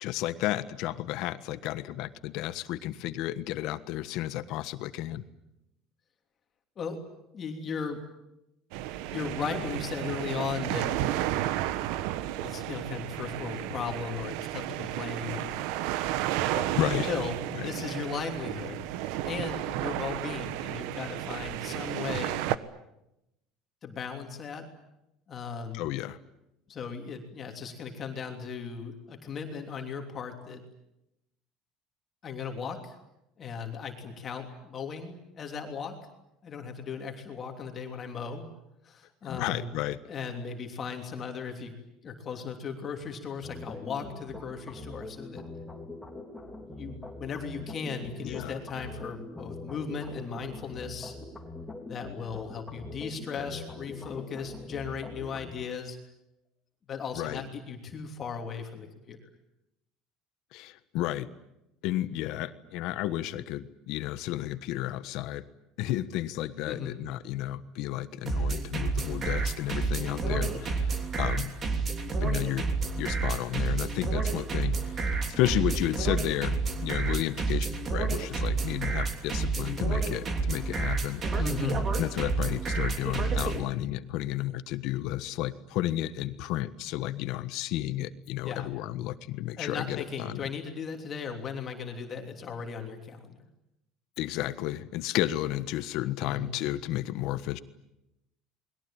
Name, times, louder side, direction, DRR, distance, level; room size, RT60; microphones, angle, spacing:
voice 1, 0.0-5.2 16.8-17.1 17.5-17.7 25.7-26.2 39.3-40.0 48.2-48.6 57.1-57.4 60.5-61.3 61.8-65.4 65.8-70.9 71.2-71.5 72.2-72.7 73.0-81.2 82.0-90.4 94.2-97.6, left 14 dB, 60° left, 13 dB, 1.4 m, -32 dB
voice 2, 7.3-8.0 9.1-10.9 12.3-15.7 16.3-16.7 17.1-18.9 19.2-22.4 23.8-24.7 25.3-25.9 26.7-30.6 32.2-33.0 33.4-36.0 36.4-38.4 38.8-39.7 40.1-41.8 42.0-45.4 46.7-51.1 51.8-56.0 56.9-59.2 66.6-67.0 70.2-70.6 81.4-81.8 88.4-88.7 89.6-93.4 96.2-96.6, left 6 dB, 30° left, 3 dB, 3.1 m, -37 dB
sound 1, 8.7-22.6, right 13 dB, 70° right, 1.3 m, -32 dB
sound 2, 43.4-55.5, left 2 dB, 5° left, 3.6 m, -43 dB
sound 3, 68.3-83.6, right 4 dB, 25° right, 3.1 m, -29 dB
29.5 x 21.5 x 9.0 m, 0.89 s
cardioid pair, 160°, 0 cm